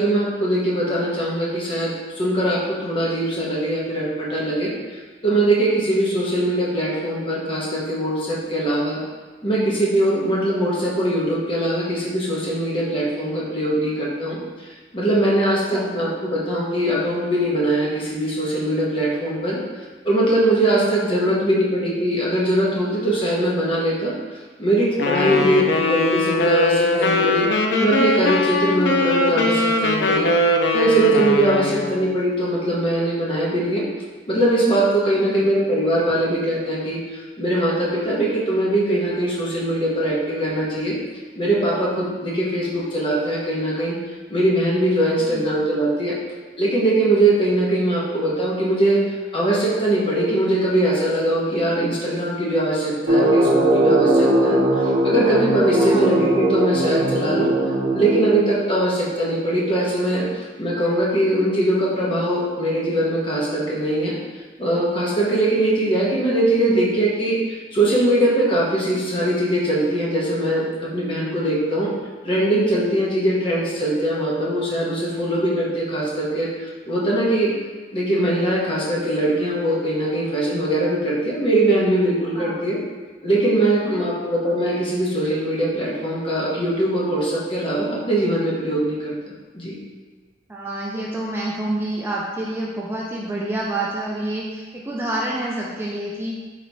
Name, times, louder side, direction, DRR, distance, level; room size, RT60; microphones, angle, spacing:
voice 1, 0.0-4.7 5.2-9.0 9.4-14.4 14.9-19.6 20.0-24.1 24.6-27.5 27.8-30.3 30.7-33.9 34.3-41.0 41.3-44.0 44.3-46.2 46.6-49.0 49.3-57.5 57.9-64.1 64.6-71.9 72.2-76.5 76.9-77.5 77.9-82.8 83.2-89.1 89.5-89.7, right 1 dB, 30° left, -4 dB, 0.9 m, -21 dB
Wind instrument woodwind instrument, 25.0-32.0, left 2 dB, 65° left, 0.5 m, -21 dB
voice 2, 25.3-25.6 31.6-31.8 35.1-35.3 45.3-45.5 55.7-56.1 82.4-82.6 83.8-84.1 90.5-96.4, right 1 dB, 10° right, -4 dB, 0.4 m, -28 dB
sound 1, 53.1-58.8, right 1 dB, 50° right, 0.9 m, -19 dB
4.1 x 2.9 x 4.5 m, 1.4 s
head